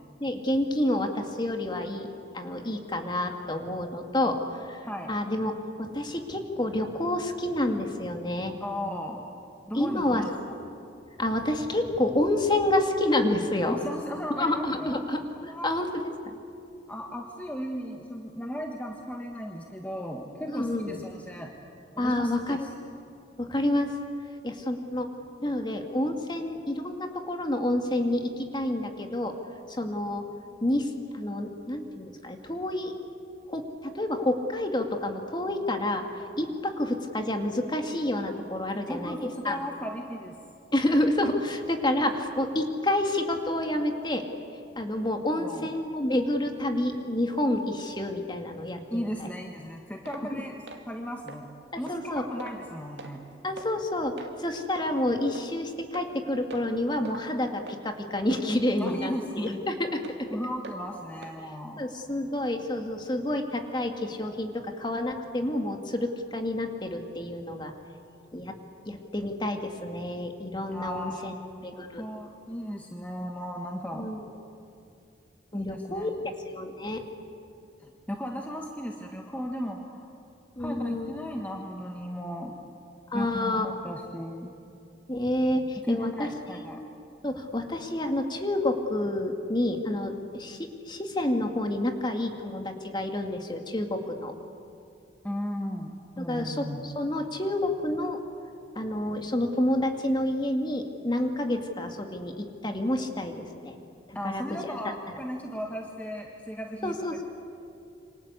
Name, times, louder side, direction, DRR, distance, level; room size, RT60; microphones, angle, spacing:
voice 1, 0.2-2.1 2.3-4.4 4.6-4.8 5.1-5.5 5.8-8.6 9.7-10.5 11.2-13.8 14.4-16.4 20.5-21.0 22.0-22.7 23.4-23.9 24.4-25.1 25.4-29.3 29.7-30.2 30.6-32.9 33.5-36.0 36.4-39.2 39.4-39.6 40.7-44.2 44.8-49.3 50.3-50.4 51.9-52.2 53.4-59.1 59.4-60.3 61.8-67.7 68.3-68.6 68.8-71.3 71.6-72.0 73.9-74.3 75.5-76.1 76.5-77.0 80.6-81.1 83.1-83.7 85.1-86.3 86.5-86.9 87.2-94.3 96.2-98.2 98.8-103.7 104.2-104.4 106.8-107.2, left 1 dB, 25° left, 4 dB, 2.3 m, -29 dB
voice 2, 4.8-5.1 8.6-9.2 9.6-10.3 13.6-15.0 15.5-15.7 16.9-21.5 21.9-22.7 38.9-40.4 45.3-45.7 48.9-50.5 50.9-51.5 51.8-53.2 58.8-59.6 60.3-61.8 70.7-71.3 71.7-74.1 75.5-76.2 77.8-80.1 80.6-82.6 83.1-84.5 85.8-86.8 95.2-96.8 104.1-107.2, equal, 10° left, 1 dB, 1.6 m, -36 dB
sound 1, 50.1-50.3 50.7-50.8 51.3-51.4 51.9-52.0 52.4-52.6 53.0-53.2 53.6-53.7 54.2-54.3 54.8-54.9 55.3-55.5 55.9-56.2 56.5-56.7 57.0-57.2 57.7-57.8 58.3-58.4 58.9-59.0 59.4-59.6 60.0-60.2 60.6-60.8 61.2-61.4 61.8-61.9, right 2 dB, 70° right, 2.4 m, -43 dB
27.5 x 26.0 x 8.2 m, 2.6 s
head